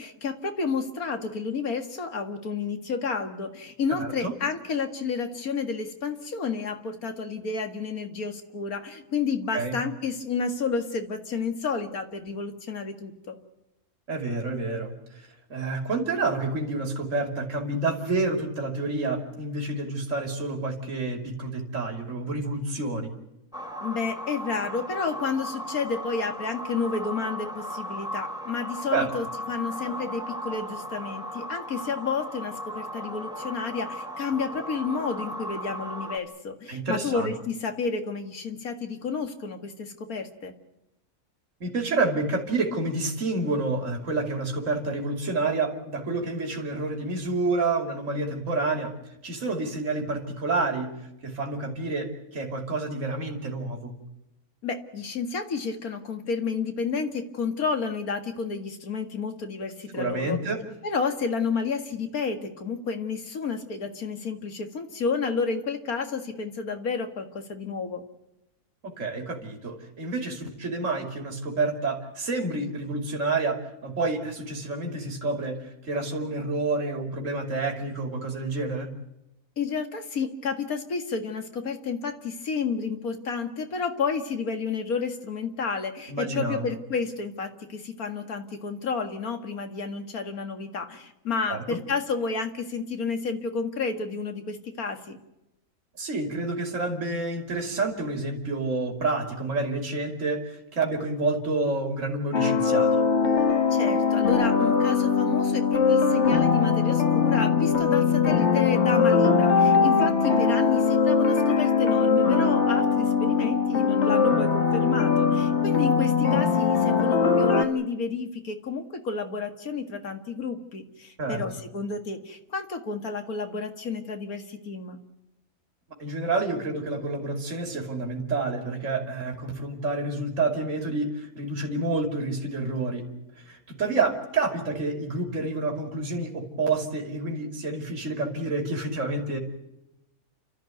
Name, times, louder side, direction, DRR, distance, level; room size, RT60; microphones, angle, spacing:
voice 1, 0.0-13.3 23.8-40.5 54.6-60.4 60.8-68.0 79.6-95.2 103.7-125.0, left 5 dB, 70° left, 6 dB, 2.4 m, -31 dB
voice 2, 4.0-4.3 9.5-9.7 14.1-23.1 28.9-29.1 36.7-37.3 41.6-48.9 49.2-50.9 51.2-54.0 59.9-60.6 69.0-73.6 73.8-78.9 86.1-86.7 91.5-91.8 96.0-102.9 121.2-121.4 126.0-133.1 133.4-139.4, right 3 dB, 55° right, 3 dB, 3.2 m, -29 dB
sound 1, 23.5-36.2, equal, 5° right, 1.8 m, -36 dB
sound 2, 102.3-117.6, left 5 dB, 50° left, 1.9 m, -21 dB
29.5 x 13.5 x 9.2 m, 0.91 s
omnidirectional pair, 1.6 m